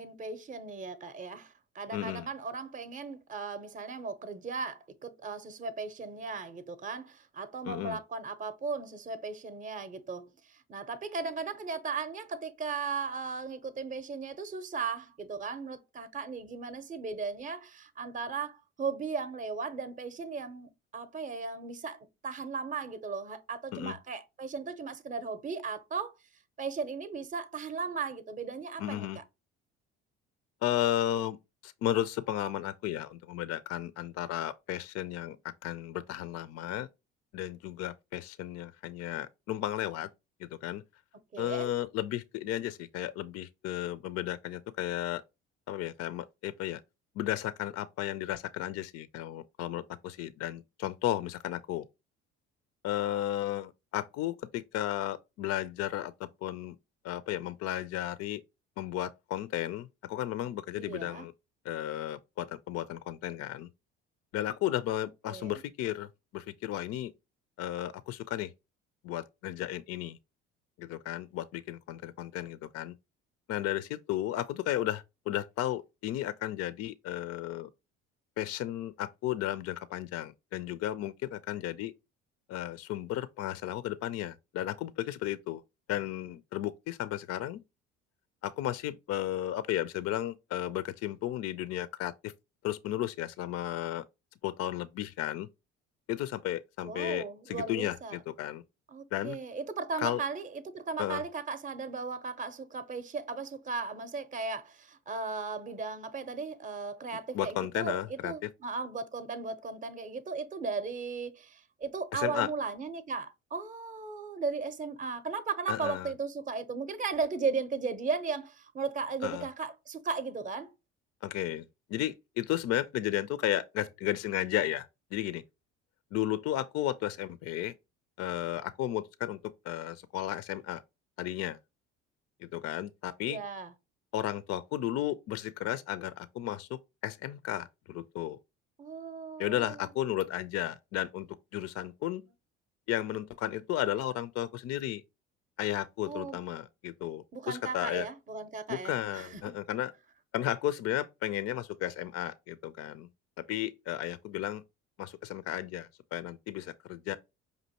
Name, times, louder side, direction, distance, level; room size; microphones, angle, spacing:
voice 1, 0.0-26.1 26.6-29.2 41.3-41.7 60.8-61.3 65.3-65.6 96.8-98.2 98.9-120.7 133.2-133.7 138.8-139.9 146.1-146.4 147.3-149.6, right 4 dB, 25° right, 0.6 m, -36 dB
voice 2, 1.9-2.3 7.6-8.0 23.7-24.0 28.8-29.2 30.6-31.4 31.6-35.4 35.6-36.9 37.3-40.1 40.4-40.8 41.4-45.2 45.7-46.8 47.2-51.8 52.8-56.1 56.4-56.8 57.0-58.4 58.8-61.3 61.6-63.7 64.3-66.1 66.3-67.1 67.6-68.5 69.0-70.2 70.8-72.9 73.5-77.7 78.4-81.9 82.5-85.6 85.9-87.6 88.4-92.3 92.6-94.0 94.4-95.5 96.1-98.6 99.1-99.4 100.0-100.2 101.0-101.2 107.3-108.5 112.1-112.5 115.7-116.1 119.2-119.4 121.2-125.4 126.1-127.7 128.2-130.8 131.2-131.6 132.4-133.4 134.1-138.4 139.4-141.3 141.5-142.2 142.9-145.0 145.6-148.1 148.7-149.9 150.3-153.1 153.4-154.6 155.0-157.2, left 13 dB, 50° left, 0.4 m, -34 dB
5.2 x 2.6 x 2.8 m
hypercardioid pair, 60°, 33 cm